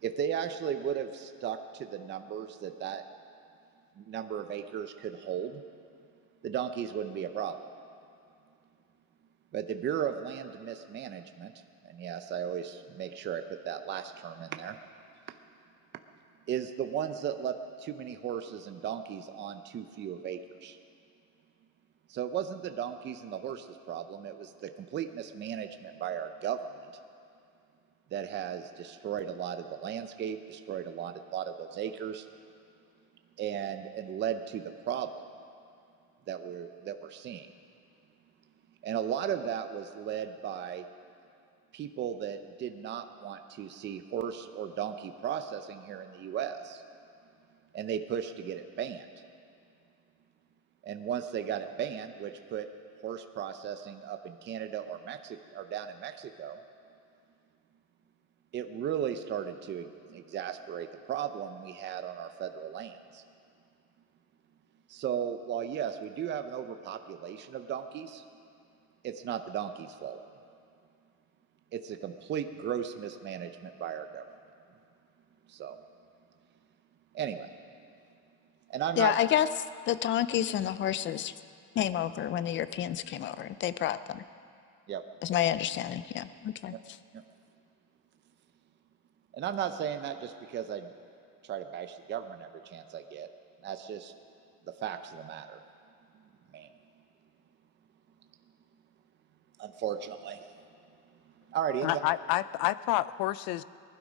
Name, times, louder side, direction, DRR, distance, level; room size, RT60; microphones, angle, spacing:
voice 1, 0.0-3.0 4.0-5.6 6.4-7.7 9.5-11.5 11.8-14.8 16.5-20.8 22.1-26.9 28.1-32.3 33.4-35.2 36.3-37.5 38.8-40.8 41.7-46.8 47.7-49.1 50.8-52.7 53.0-56.6 58.5-63.2 64.9-68.2 69.0-70.2 71.7-74.2 75.5-75.8 77.1-77.5 78.7-79.1 84.9-85.0 87.1-87.2 89.3-90.9 91.4-93.3 93.6-94.1 94.8-95.6 96.5-96.7 99.6-100.4 101.5-102.0, right 9 dB, 35° right, 8 dB, 0.6 m, -36 dB
voice 2, 79.0-79.5 79.9-81.3 81.8-84.2 85.2-86.8, left 11 dB, 35° left, 15 dB, 0.4 m, -29 dB
voice 3, 101.8-103.6, left 16 dB, 90° left, 17 dB, 0.5 m, -29 dB
19.5 x 12.0 x 5.2 m, 2.5 s
cardioid pair, 155°, 34 cm